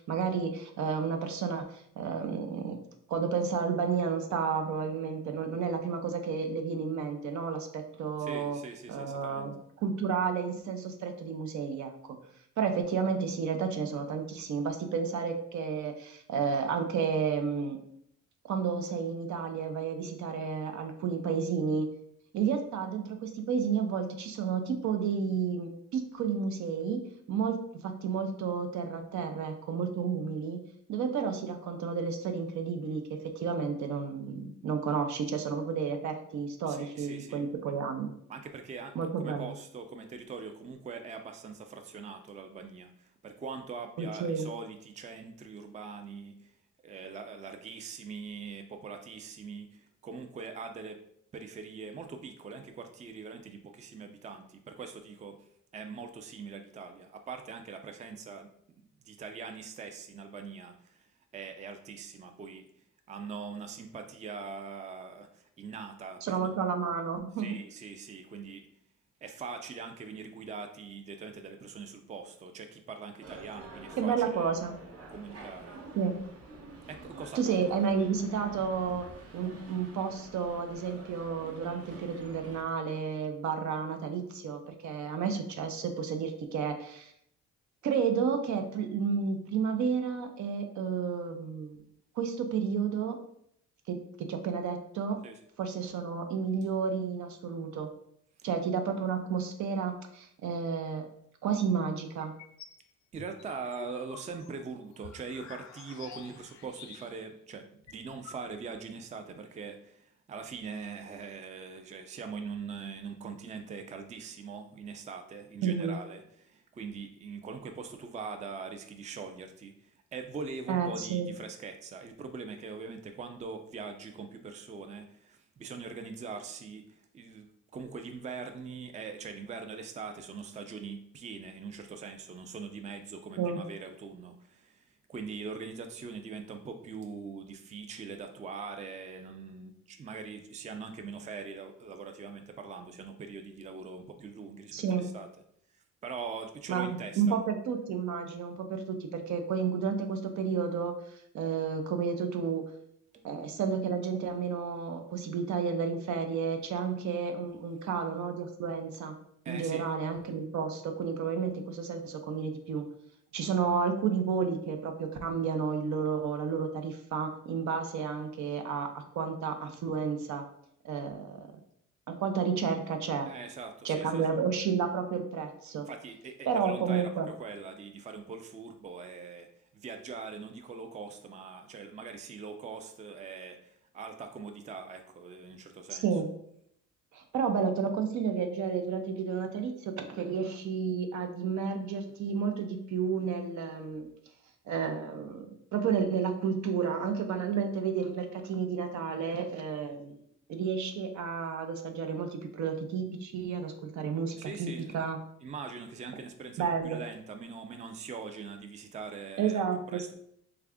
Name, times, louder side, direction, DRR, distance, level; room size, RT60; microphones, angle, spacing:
voice 1, 0.1-1.6 2.0-2.8 3.1-8.6 8.9-9.5 9.8-11.9 12.6-17.8 18.5-21.9 22.3-27.0 27.3-30.6 30.9-38.1 38.9-39.5 44.0-44.5 66.2-67.5 74.0-74.8 75.9-76.2 77.3-79.1 79.3-87.1 87.8-91.8 92.2-93.2 93.9-95.2 95.6-97.9 98.4-101.0 101.4-102.3 115.6-116.0 120.7-121.3 133.4-133.6 144.7-145.1 146.7-146.9 147.2-150.9 151.3-152.6 153.2-159.1 159.5-162.8 163.3-170.4 170.8-171.5 172.1-173.3 173.8-175.9 176.5-177.3 185.9-186.3 187.1-194.1 194.7-200.2 200.5-205.2 206.6-207.0 209.4-210.1, right 6 dB, 70° right, 6 dB, 0.6 m, -31 dB
voice 2, 8.2-9.5 36.7-37.5 38.3-46.5 46.8-51.0 51.3-55.4 55.7-58.5 58.8-61.1 61.3-62.7 63.1-66.6 67.4-68.7 69.2-74.5 75.1-75.8 76.9-77.6 95.2-95.4 98.4-98.5 103.1-145.3 146.0-147.4 153.1-153.3 159.4-159.9 173.3-174.2 175.8-177.1 177.4-186.1 204.4-205.0 205.4-210.1, right 5 dB, 25° right, 6 dB, 0.4 m, -42 dB
sound 1, 73.2-82.6, right 3 dB, 50° right, 0.9 m, -48 dB
sound 2, 102.2-102.8 103.2-107.4 107.6-107.7 107.9-108.9, left 7 dB, 65° left, 0.5 m, -49 dB
3.3 x 2.4 x 3.5 m, 0.70 s
cardioid pair, 90°, 30 cm